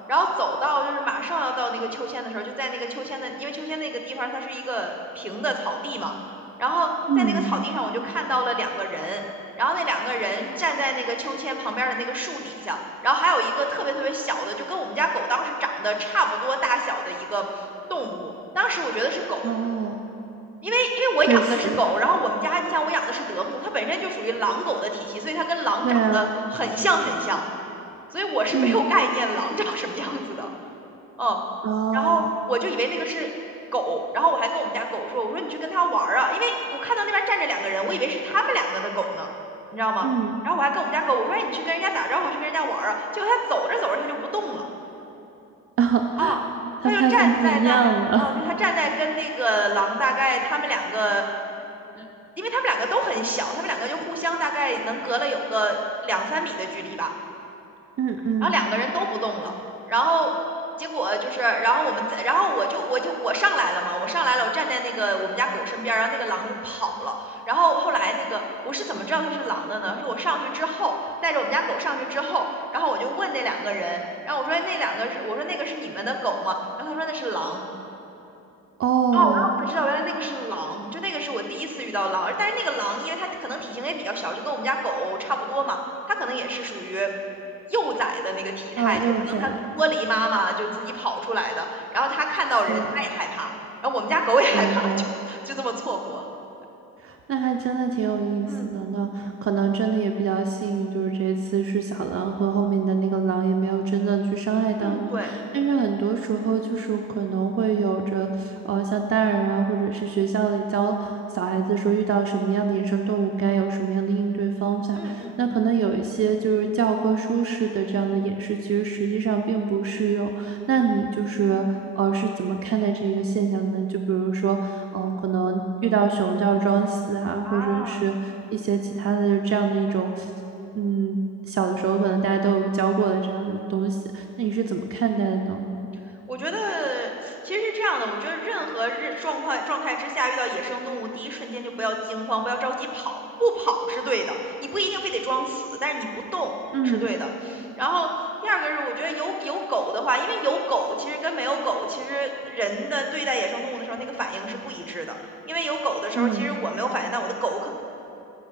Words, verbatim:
然后走到就是马上要到那个秋千的时候，就在那个秋千的，因为秋千那个地方它是一个平的草地嘛，然后在那个草地上我就看到了两个人，然后那两个人站在那个秋千旁边的那个树底下，然后还有一个特别特别小的，就跟我们家狗当时长得差不多大小的一个动物，当时我觉得是狗。因为因为我养的是狗，然后我们家你想我养的是德牧，它本身就属于狼狗的体系，所以它跟狼长得很像很像，所以我是没有概念狼长什么样子的，嗯，然后我就以为那个是狗，然后我还跟我们家狗说，我说你去跟它玩啊，因为我看到那边站着两个人，我以为是他们两个的狗呢，你知道吗？嗯、然后我还跟我们家狗我说，哎，你去跟人家打招呼，去跟人家玩啊，结果它走着走着它就不动了，啊。他就站在那，嗯，他站在跟那个狼大概他们两个，因为他们两个都很小，他们两个就互相大概能隔了有个两三米的距离吧，嗯嗯，然后两个人都不动了，然后结果就是，然后我们，然后我就我就我上来了嘛，我上来了，我站在那个我们家狗身边，然后那个狼就跑了，然后后来那个我是怎么知道它是狼的呢？是我上去之后，带着我们家狗上去之后，然后我就问那两个人，然后我说那两个是，我说那个是你们的狗吗？然后他说那是狼。哦。然后我才知道原来那个是狼，就那个是我第一次遇到狼，但是那个狼因为它可能体型也比较小，就跟我们家狗差不多嘛，它可能也是属于幼崽的那个体态，就可能它脱离妈妈就自己跑出来的，然后它看到人它也害怕，然后我们家狗也害怕，就就这么错过。那还真的挺有意思的，那可能真的也比较幸运，就是这次是小狼和后面的那个狼也没有真的去伤害到你。对。但是很多时候就是可能会有着，呃，像大人啊，或者是学校里教小孩子说遇到什么样的野生动物该有什么样的应对方法。那可能有一些就是教科书式的这样的演示，其实实际上并不适用。那你就是呃是怎么看待这个现象呢？就比如说，嗯、呃，可能遇到熊叫装死啊，或者是一些其他的这样的一种，嗯，小的时候可能大家都有教过的这样的东西，那你是怎么看待的呢？我觉得其实是这样的，我觉得任何日状态状态之下遇到野生动物，第一瞬间就不要惊慌，不要着急跑，不跑是对的，你不一定非得装死，但是你不动是对的。嗯、然后第二个是我觉得有有狗的话，因为有狗其实跟没有狗，其实人的对待野生动物的时候那个反应是不一致的。因为有狗的时候，其实我没有反应，但我的狗可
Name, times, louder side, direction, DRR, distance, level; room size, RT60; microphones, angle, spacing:
voice 1, 0.1-6.1 6.6-6.9 7.2-9.2 9.6-19.6 20.6-26.2 26.5-27.4 28.1-30.5 31.2-31.4 31.9-32.2 32.5-33.3 33.7-39.3 39.7-40.1 40.4-44.7 46.2-46.4 46.8-47.8 48.2-51.2 52.0-52.1 52.4-55.8 56.0-57.1 58.4-59.5 59.9-60.3 60.8-77.7 79.1-85.8 86.1-87.1 87.7-89.5 89.7-93.5 93.8-94.9 95.3-96.3 98.5-98.8 104.8-105.4 115.0-115.5 127.4-128.0 136.3-143.1 143.4-146.5 146.8-148.1 148.4-155.2 155.5-157.7, right 2 dB, 5° right, 3 dB, 1.3 m, -26 dB
voice 2, 7.1-7.5 19.4-20.0 21.3-21.8 25.8-26.3 28.5-28.8 31.6-32.3 40.0-40.4 45.8-46.4 46.8-48.3 58.0-58.5 78.8-79.5 88.8-89.5 92.7-92.9 94.5-95.1 97.0-130.3 130.7-131.2 131.5-135.6 146.7-147.1 156.2-156.5, right 6 dB, 45° right, 4 dB, 0.6 m, -24 dB
8.6 x 7.1 x 5.5 m, 2.8 s
supercardioid pair, 65°, 32 cm